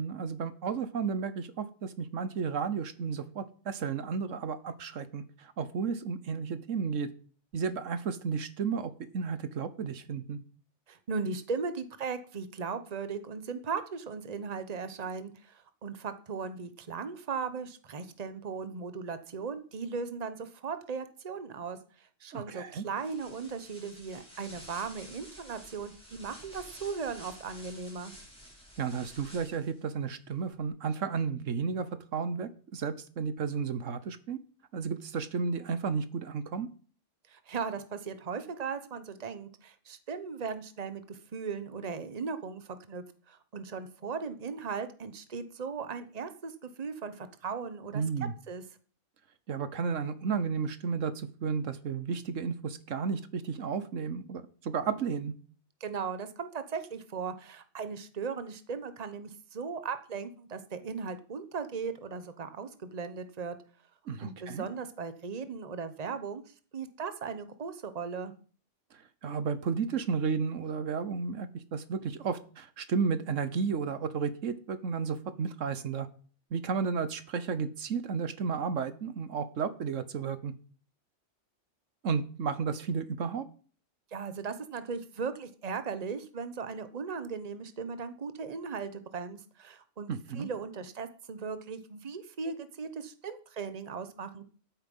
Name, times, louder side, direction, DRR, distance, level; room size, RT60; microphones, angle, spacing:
voice 1, 0.0-7.1 7.5-10.4 22.3-22.8 28.8-31.9 32.1-34.4 34.7-36.7 47.9-48.3 49.5-55.3 64.1-64.7 69.2-76.1 76.5-80.5 82.0-83.4 90.1-90.5, right 5 dB, 80° right, 13 dB, 1.4 m, -33 dB
voice 2, 10.9-21.8 22.2-28.1 37.3-48.0 48.5-48.6 55.8-63.6 64.2-66.4 66.7-68.3 84.1-94.5, right 5 dB, 35° right, 11 dB, 1.1 m, -37 dB
sound 1, 22.9-29.8, equal, 5° left, 5.7 m, -51 dB
13.5 x 8.9 x 5.5 m, 0.43 s
omnidirectional pair, 1.3 m